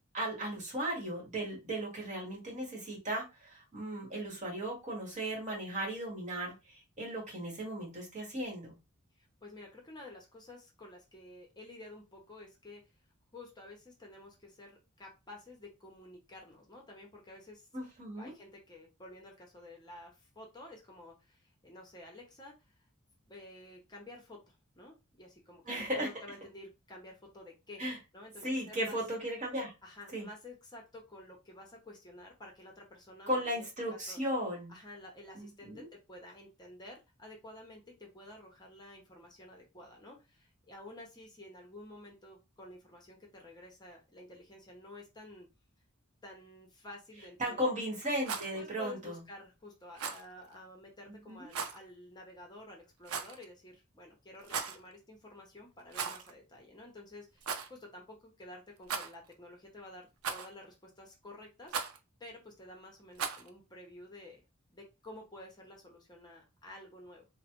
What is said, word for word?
al, al usuario del- de, lo que realmente necesita mm, el usuario conocer, manejar y dominar en lo que en ese momento esté haciendo. Pues mira, creo que una de las cosas con las que he lidiado un poco es que justo a veces tenemos que ser capaces de comunicarnos, ¿no? También porque a veces hay Ujú. gente que, volviendo al caso de la foto, es como, eh, no sé, Alexa, eh, cambiar foto, ¿no? Y así como que no te va a entender cambiar foto de qué, ¿no? Entonces, Sí, ser ¿qué más, foto quiere cambiar? ajá, Sí, más exacto con lo que vas a cuestionar para que la otra persona, con o la en este caso, instrucción. ajá, la- el asistente Ujú. te pueda entender adecuadamente y te pueda arrojar la información adecuada, ¿no? Y aún así, si en algún momento con la información que te regresa la inteligencia no es tan, tan fácil de Tan entender, convincente de pues puedes pronto. buscar justo a, a- a meterte como Ujú. al, al navegador o al explorador y decir, bueno, quiero reafirmar esta información para ver más a detalle, ¿no? Entonces, justo tampoco quedarte con que la tecnología te va a dar todas las respuestas correctas, pero pues te da más o menos como un preview de, de cómo puede ser la solución a, a algo nuevo.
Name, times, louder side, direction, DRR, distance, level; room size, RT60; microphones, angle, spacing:
voice 1, 0.1-8.8 17.7-18.3 25.7-26.1 27.8-28.0 28.4-29.7 30.1-30.3 33.3-34.7 35.3-35.9 47.4-49.2 51.1-51.5, right 1 dB, 35° right, -3 dB, 1.3 m, -36 dB
voice 2, 9.2-12.8 13.3-17.7 18.2-22.6 23.3-27.8 28.1-29.0 29.8-34.2 34.7-45.5 46.2-47.7 48.5-61.9 62.2-64.4 64.7-67.3, left 1 dB, 20° left, 0 dB, 0.7 m, -51 dB
Rattle, 48.1-48.5 50.0-50.3 51.5-51.8 53.1-53.5 54.4-54.8 55.9-56.3 56.6-56.7 57.4-57.7 58.8-59.3 60.2-60.6 61.7-62.0 63.2-63.5, right 6 dB, 80° right, 0.5 m, -37 dB
3.1 x 2.1 x 2.9 m, 0.26 s
head